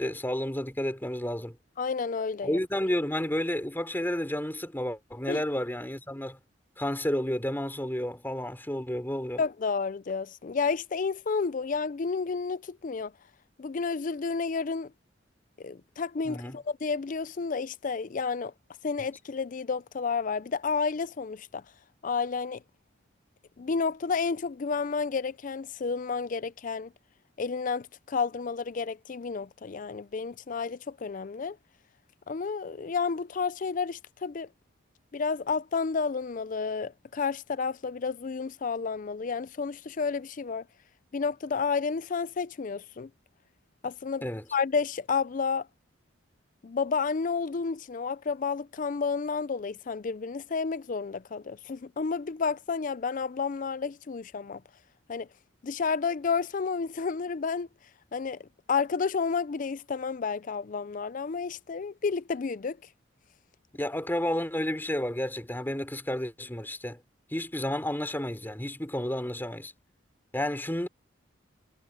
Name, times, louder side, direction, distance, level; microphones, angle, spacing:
voice 1, 0.0-1.6 2.4-6.4 6.8-9.4 16.2-16.6 44.2-44.5 63.7-67.0 67.3-69.7 70.3-70.9, left 1 dB, 10° left, 3.2 m, -31 dB
voice 2, 1.8-2.6 5.3-5.4 9.4-13.1 13.6-14.9 15.6-18.5 18.8-21.6 22.0-22.6 23.6-26.9 27.4-31.6 32.3-34.5 35.1-40.6 41.1-43.1 43.8-44.3 44.5-45.7 46.6-54.6 55.1-55.3 55.6-57.7 58.1-58.4 58.7-62.8, left 5 dB, 40° left, 0.4 m, -31 dB
head